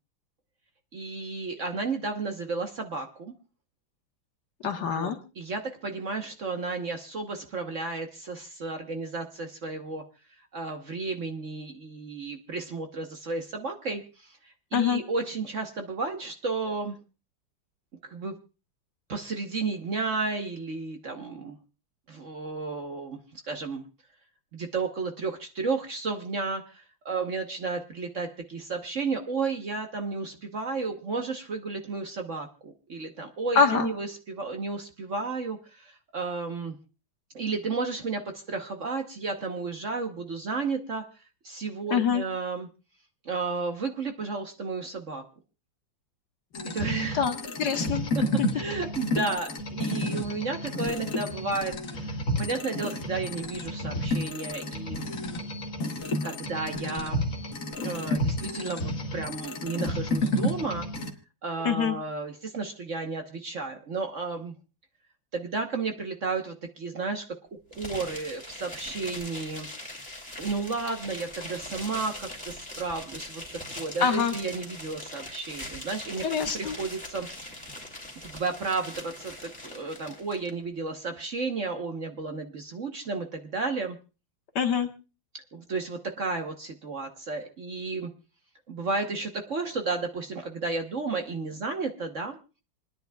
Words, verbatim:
И она недавно завела собаку. Вот. Ага. И я так понимаю, что она не особо справляется с организацией своего, а, времени и присмотра за своей собакой. И Мгм. очень часто бывает, что как бы посредине дня или там в скажем, где-то около трех-четырех часов дня, а, мне начинают прилетать такие сообщения: "Ой, я там не успеваю, можешь выгулять мою собаку?" Или там: "Ой, я не Ага. выспева не успеваю, ам, или ты можешь меня подстраховать, я там уезжаю, буду занята Мгм. сегодня, а, выгуляй, пожалуйста, мою собаку". И то Так, интересно. Да, и у меня такое иногда бывает. Понятное дело, когда я не вижу сообщения и когда я, а, действительно вот прям не нахожусь дома, Мгм. а, естественно, что я не отвечаю. Но, ам, тогда ко мне прилетают вот такие, знаешь, как укоры в сообщении: "Ну ладно, я тогда сама как-то справлюсь". Вот такое, даже Ага. если я не видела сообщение. Знаешь, и мне потом Интересно. приходится как бы оправдываться, так, э, там: "Ой, я не видела сообщения, ой, у меня было на беззвучном" и так далее. Мгм. В то есть вот такая вот ситуация. И бывает еще такое, что да, допустим, когда я дома и не занята, да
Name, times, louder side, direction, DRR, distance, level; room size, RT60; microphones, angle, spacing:
voice 1, 0.9-3.3 4.8-10.0 10.5-17.0 18.0-18.3 19.1-21.6 22.1-23.9 24.5-36.8 37.3-41.0 41.4-42.7 43.2-45.2 46.6-47.2 48.5-55.5 56.2-57.6 57.8-60.9 61.4-64.5 65.3-67.2 67.8-70.1 70.4-73.4 73.8-76.2 76.5-77.5 78.2-84.0 85.5-88.1 88.7-92.4, right 4 dB, 45° right, 4 dB, 1.2 m, -33 dB
voice 2, 4.6-5.2 14.7-15.0 33.6-33.9 41.9-42.2 47.1-48.0 61.6-62.0 74.0-74.3 76.2-76.8 84.6-84.9, left 6 dB, 60° left, 5 dB, 1.7 m, -25 dB
sound 1, 46.5-61.1, left 1 dB, 45° left, 1.6 m, -31 dB
sound 2, 67.7-80.5, left 1 dB, 5° left, 2.4 m, -41 dB
28.5 x 10.5 x 2.3 m, 0.32 s
omnidirectional pair, 2.1 m